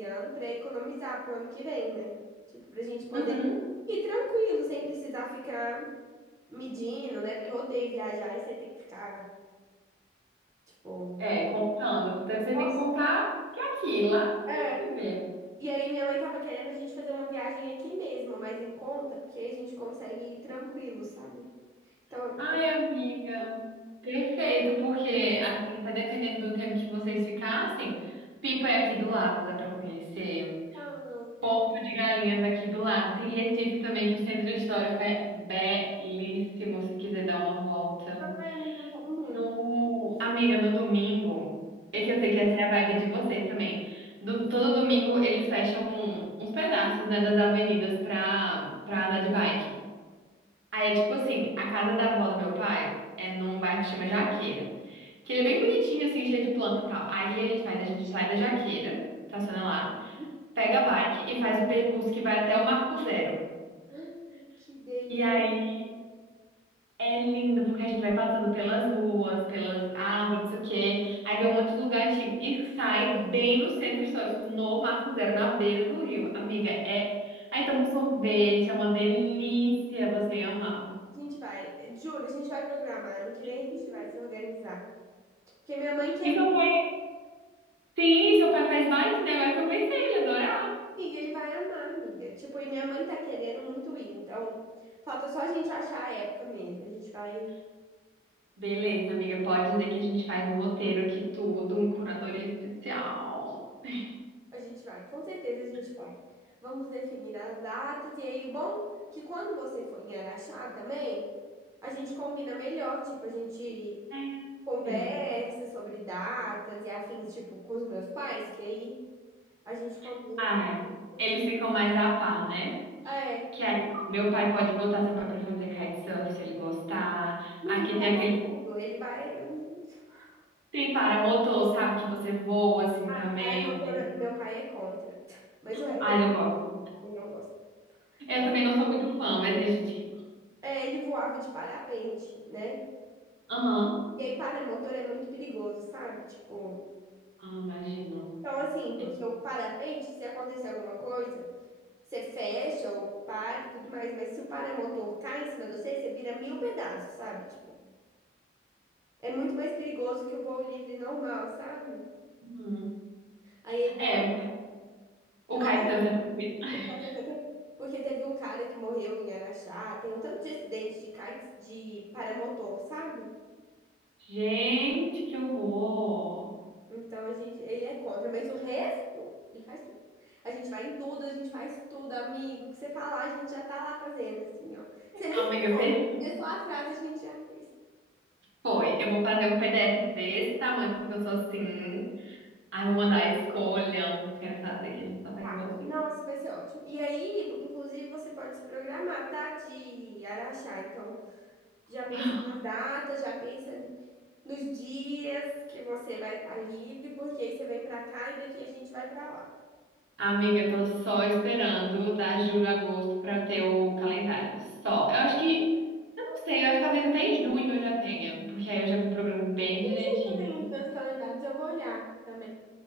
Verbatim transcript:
pra economizar para o ano que vem, né. Tipo, pra gente poder Uhum. ir tranquilo, sem precisar ficar medindo, né, porque eu odeio viajar e você ter que ficar tipo É, contando. Então você tem que Nossa. contar que é aqui, lá você tem É. que ver. E aí minha mãe estava querendo a gente fazer uma viagem aqui mesmo, mais em conta, porque aí a gente consegue ir tranquilo, sabe. Então Ai, amiga, perfeito, porque, assim, vai dependendo do tempo que vocês ficassem, Pipa é aqui do lado, dá pra conhecer. Não, não. Porto de Galinhas aqui do lado. Tem Recife também, que o centro histórico é belíssimo, se quiser dar uma volta. Ai, eu quero muito. No amiga, no domingo, é que eu sei que essa é a vibe de vocês também. Do todo domingo eles fecham uns pedaços, né, das avenidas pra pra andar de bike. Aí é tipo assim, a casa da avó do meu pai é num bairro que chama Jaqueira, que ele é bem bonitinho, assim, cheio de planta e tal. Aí a gente faz, a gente sai da Jaqueira, estaciona lá, pega a bike e faz o percurso que vai até o Marco Zero. Que E delícia. aí é lindo, porque a gente vai passando pelas ruas, pelas árvores, não sei o quê, aí vê um monte de lugar antigo e sai bem no centro histórico, no Marco Zero, na beira do rio. Amiga, é aí toma um sorvete, é uma delícia, você ia amar. A gente vai, eh, juro, a gente vai programar, ano que vem a gente vai se organizar. Porque minha mãe quer E seu pai sim, seu pai faz bike, né, agora que eu pensei, ele ia adorar. Sim, ele vai amar, amiga. Tipo, e minha mãe tá querendo muito ir, então falta só a gente achar a época mesmo, a gente vai Beleza, amiga, pode dizer que a gente faz um roteiro aqui tudo, um curadoria especial. A gente vai, com certeza a gente vai. Vamos definir as datas e aí o bom que quando você for em Araxá também, a gente combina melhor, tipo, a gente É, sim. conversa sobre datas e afins, tipo, com os meus pais, que aí a gente combina Ah, eles ficam mais a par, né. É. Que aí meu pai pode botar seu pai pra fazer kitesurf se ele gostar, Não, aqui tem aquele tudo, ele vai tem paramotor, sabe, que você voa, assim, Ah, também. paramotor meu pai é contra, mas o resto Ai, eu gosto. ele não gosta. Eu também não sou muito fã, mas a gente É, ele voava de parapente, né. Aham. E aí paramotor é muito perigoso, sabe, tipo Ah, imagino. Então, assim, É. porque o parapente, se acontecer alguma coisa, você fecha ou para e tudo mais, mas se o paramotor cai em cima de você, você vira mil pedaços, sabe, tipo é muito mais perigoso que o voo livre normal, sabe. Uhum. Aí ele É, o Nossa kitesurf é tranquilo. Porque teve um cara que morreu em Araxá, tem um tanto de acidente de kites de paramotor, sabe. Gente, que horror. Então a gente ele é contra, mas o resto, ele faz tudo. A gente vai em tudo, a gente faz tudo, amigo, o que você falar a gente já tá lá fazendo, assim, ó. Você nem Amiga, falou, perfeito. começou a frase a gente já fez. Foi, eu vou fazer um P D F desse tamanho, porque eu sou assim, aí vou mandar a escolha, o que eu quero fazer, que a gente só faz Tá, igualzinho. nossa, vai ser ótimo. E aí, inclusive você pode se programar, tá, de Araxá, então já pensa nas datas, já pensa nos dias que você vai estar livre, porque aí você vem pra cá e daqui a gente vai pra lá. Amiga, eu tô só esperando dar julho, agosto pra ter o calendário, só. Eu acho que eu não sei, eu acho que talvez até em junho eu já tenha, porque aí eu já me programo bem Em junho não tem direitinho. muitos calendários, eu vou olhar também.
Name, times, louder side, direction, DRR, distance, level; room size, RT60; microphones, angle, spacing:
voice 1, 0.0-2.2 2.7-3.3 3.9-5.9 6.5-9.2 10.8-11.2 12.5-12.7 14.5-14.8 15.6-21.5 22.1-22.6 23.4-23.5 30.7-31.3 38.2-39.5 41.9-42.0 60.2-60.3 63.9-64.4 64.7-65.2 65.9-66.0 81.1-84.8 85.7-86.4 91.0-94.6 95.1-97.5 104.5-106.1 106.6-111.3 111.8-114.0 114.7-119.0 119.7-121.2 123.0-123.5 127.6-128.1 128.4-130.4 133.1-136.2 136.7-137.4 139.5-139.6 140.6-142.8 144.2-146.2 146.5-146.8 148.4-151.5 152.1-157.4 159.2-162.0 163.6-164.2 164.4-164.5 165.5-165.7 166.7-167.5 167.8-173.3 176.9-179.8 180.2-185.9 186.2-187.6 195.4-201.1 201.9-203.9 204.4-209.5 215.2-215.3 219.7-222.5, right 1 dB, 15° right, -5 dB, 0.4 m, -36 dB
voice 2, 3.1-3.6 11.2-15.2 22.4-23.6 24.0-28.1 28.4-30.8 31.4-38.3 39.2-41.5 41.9-49.8 50.7-60.2 60.6-63.4 65.1-65.8 67.0-80.9 83.8-83.9 86.2-86.8 88.0-90.7 98.6-104.1 114.1-115.0 120.4-120.9 121.2-122.8 123.5-128.3 130.7-134.0 136.0-136.5 138.3-139.8 143.5-144.0 147.4-148.3 162.4-162.9 164.0-164.5 165.5-167.1 174.3-176.6 185.1-186.3 188.6-192.4 192.7-195.7 202.1-202.4 210.2-214.6 214.8-215.7 216.2-220.5, right 1 dB, 75° right, -3 dB, 0.8 m, -28 dB
2.4 x 2.3 x 3.8 m, 1.4 s
head